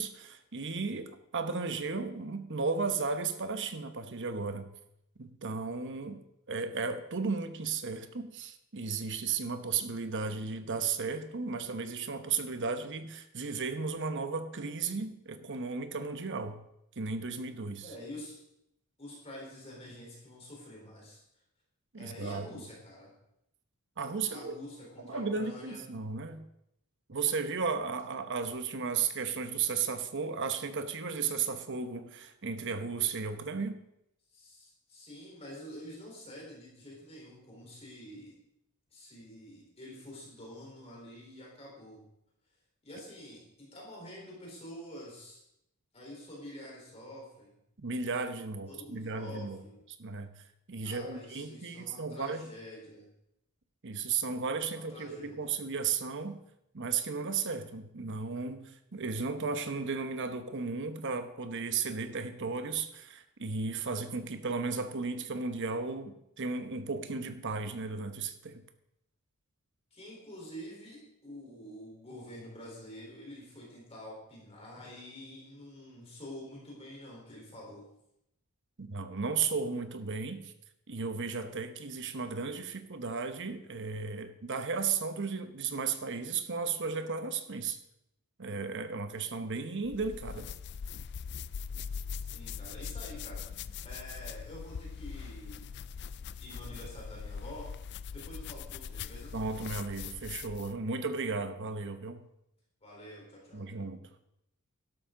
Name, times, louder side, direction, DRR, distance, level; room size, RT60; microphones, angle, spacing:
voice 1, 0.0-4.7 5.2-6.2 6.5-16.6 17.0-17.9 21.9-22.4 24.0-24.6 25.1-26.4 27.1-33.8 47.8-49.6 50.0-50.3 50.7-52.5 53.8-56.4 56.7-68.6 78.8-80.5 80.9-87.8 88.4-90.5 99.3-102.3 103.5-104.0, right 5 dB, 55° right, 9 dB, 1.0 m, -34 dB
voice 2, 17.8-18.4 19.0-21.2 21.9-23.1 24.3-25.8 34.3-38.4 38.9-42.0 42.8-45.4 45.9-47.5 48.7-49.8 50.8-53.1 54.7-55.5 69.9-77.9 92.2-93.5 93.8-95.7 96.4-97.7 98.1-99.3 102.8-103.6, left 1 dB, 30° left, -3 dB, 3.9 m, -47 dB
sound 1, 89.8-100.8, left 6 dB, 50° left, 0.4 m, -41 dB
12.5 x 12.0 x 3.8 m, 0.80 s
head